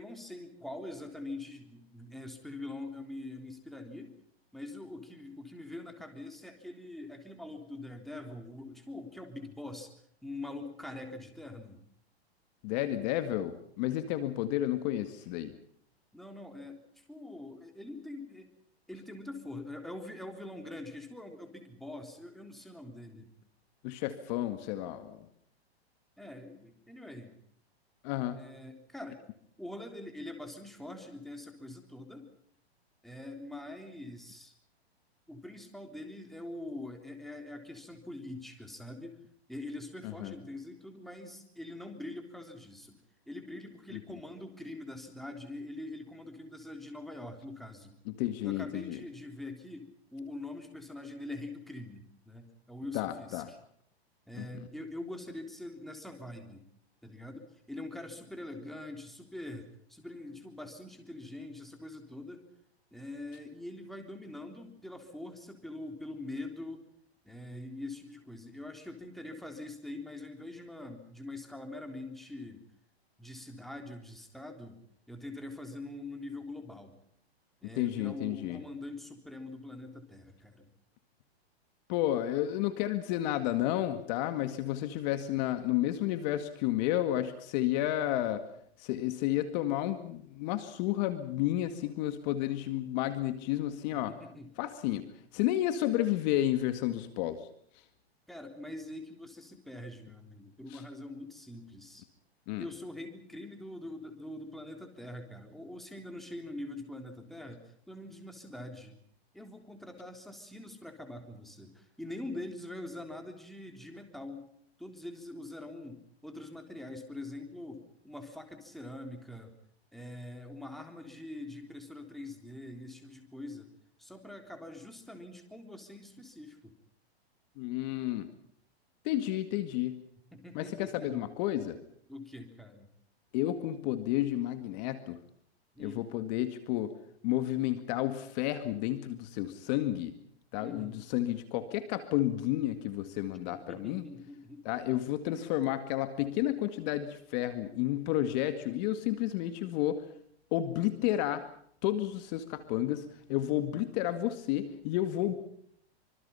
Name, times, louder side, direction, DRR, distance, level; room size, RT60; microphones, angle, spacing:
voice 1, 0.0-4.2 4.5-9.9 10.2-11.8 16.1-18.5 18.9-23.3 26.2-27.3 28.3-29.2 29.6-32.3 33.0-34.5 35.3-39.1 39.5-43.0 43.3-47.9 48.4-53.6 54.3-56.6 57.0-62.5 62.9-66.8 67.2-72.6 73.2-74.8 75.1-77.0 77.6-80.7 93.9-94.5 98.3-102.1 102.6-109.0 109.3-114.5 114.8-119.5 119.9-123.7 124.0-126.7 130.3-131.2 132.1-132.9 135.7-136.1 140.6-141.1 143.5-144.6 155.2-155.4, left 2 dB, ahead, 4 dB, 3.5 m, -44 dB
voice 2, 12.6-15.5 23.8-25.2 28.0-28.4 40.0-40.3 43.9-44.0 48.2-49.0 52.9-53.5 54.4-54.5 77.7-78.6 81.9-88.4 88.8-94.1 94.6-95.1 95.3-97.5 100.7-100.8 102.5-102.6 127.6-128.3 129.0-130.0 130.6-131.8 133.3-135.2 135.8-136.9 137.2-140.1 140.5-144.0 144.7-150.1 150.5-151.5 151.8-155.4, left 13 dB, 40° left, 10 dB, 2.1 m, -31 dB
26.0 x 24.5 x 5.7 m, 0.64 s
hypercardioid pair, 135°, 32 cm